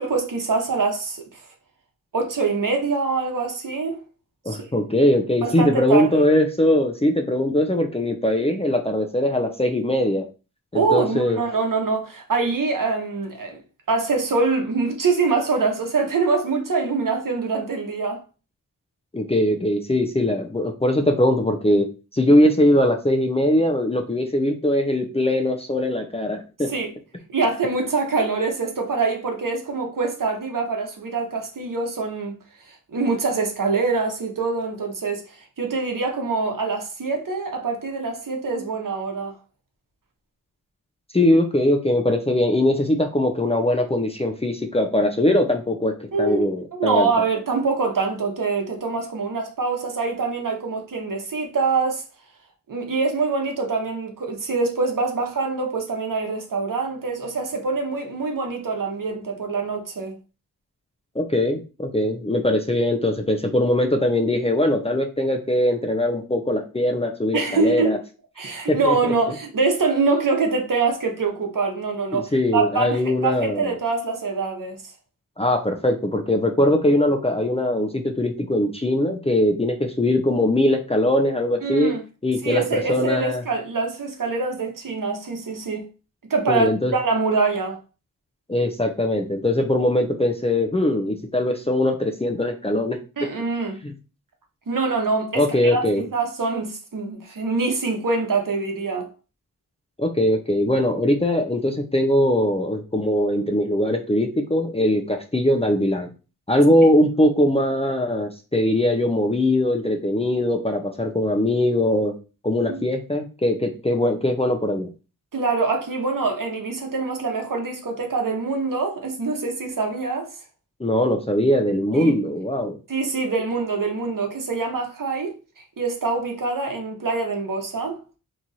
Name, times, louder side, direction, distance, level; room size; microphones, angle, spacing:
voice 1, 0.0-1.4 2.1-4.0 4.5-4.6 5.4-6.2 10.7-13.6 13.9-18.2 26.7-26.9 27.3-32.4 32.9-39.4 46.1-46.4 46.7-52.0 52.7-60.2 67.3-68.0 68.4-74.8 81.6-82.0 82.4-85.9 86.3-87.8 93.2-93.8 94.7-99.1 112.7-112.8 115.3-120.4 121.9-122.1 122.9-125.4 125.8-128.0, right 4 dB, 60° right, 1.0 m, -24 dB
voice 2, 4.4-10.2 10.7-11.4 19.1-21.9 22.1-26.7 41.1-47.1 61.1-68.0 68.7-69.0 72.1-73.7 75.4-81.9 82.2-83.4 86.5-86.9 88.5-93.0 93.8-93.9 95.4-96.0 100.0-106.1 106.5-112.1 112.4-114.9 120.8-122.8, left 1 dB, 15° left, 0.6 m, -21 dB
3.0 x 2.5 x 4.0 m
wide cardioid pair, 70°, 36 cm